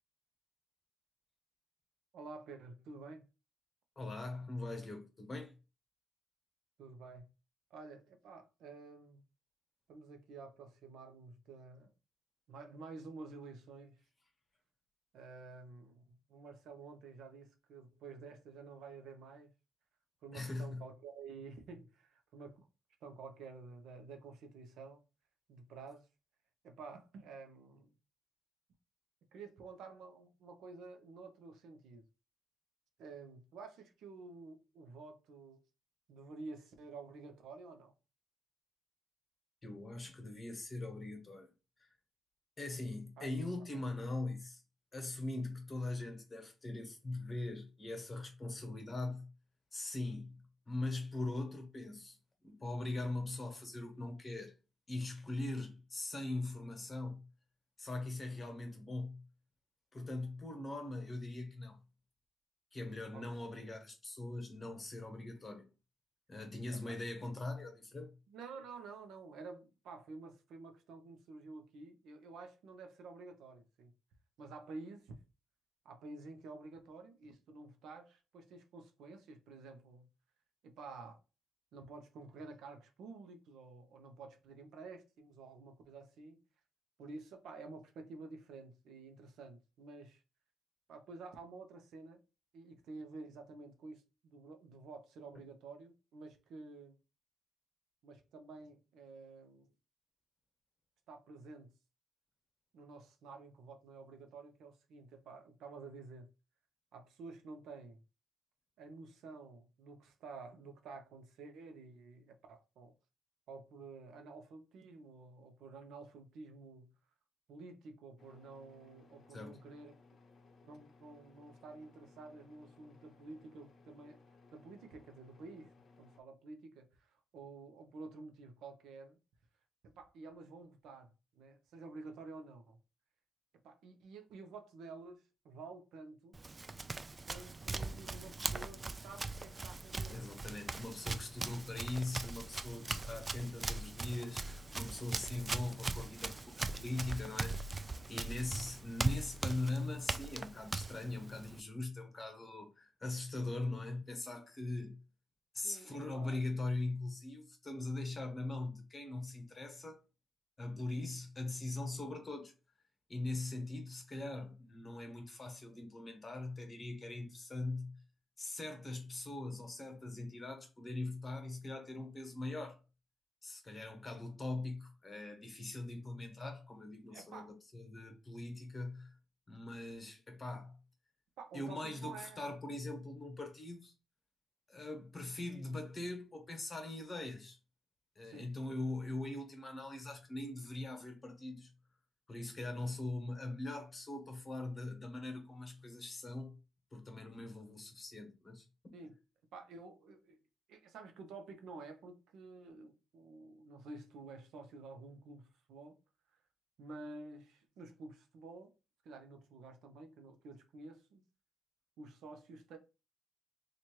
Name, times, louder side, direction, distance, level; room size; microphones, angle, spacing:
voice 1, 2.1-3.3 6.8-7.3 7.7-9.2 9.9-11.9 12.5-14.0 15.1-19.5 20.2-22.6 23.0-25.0 25.5-26.1 26.6-27.9 29.3-32.0 33.0-35.6 36.1-37.9 43.2-43.3 63.1-63.3 66.7-66.9 68.3-73.9 74.4-75.1 75.8-80.0 80.6-81.2 81.7-86.4 87.0-90.2 90.9-92.2 92.5-97.0 98.0-99.7 101.1-101.7 102.7-106.3 106.9-108.0 108.8-112.9 113.5-116.9 117.5-119.9 120.6-124.2 124.5-125.7 126.0-129.2 129.8-132.8 133.6-136.4 137.3-140.2 155.6-156.4 177.1-177.5 181.4-182.4 188.2-188.5 198.9-199.2 199.5-200.4 200.7-206.0 206.8-208.7 209.0-211.2 212.0-212.8, right 3 dB, 85° right, 0.7 m, -51 dB
voice 2, 4.0-5.5 20.3-20.9 39.6-41.5 42.6-44.6 44.9-49.3 49.7-52.2 52.4-54.6 54.9-57.2 57.8-59.2 59.9-61.8 62.7-65.6 66.3-68.1 119.3-119.6 140.1-147.6 148.1-155.0 155.5-160.0 160.6-162.5 163.1-167.9 168.4-172.8 173.4-179.1 179.5-180.8 181.5-183.9 184.7-187.6 188.2-191.7 192.3-196.6 196.9-198.9, left 2 dB, 30° left, 1.1 m, -41 dB
sound 1, 118.2-126.2, left 3 dB, 55° left, 0.6 m, -63 dB
Run, 136.3-151.6, right 3 dB, 25° right, 0.3 m, -40 dB
3.0 x 2.5 x 4.4 m
cardioid pair, 105°, 0 cm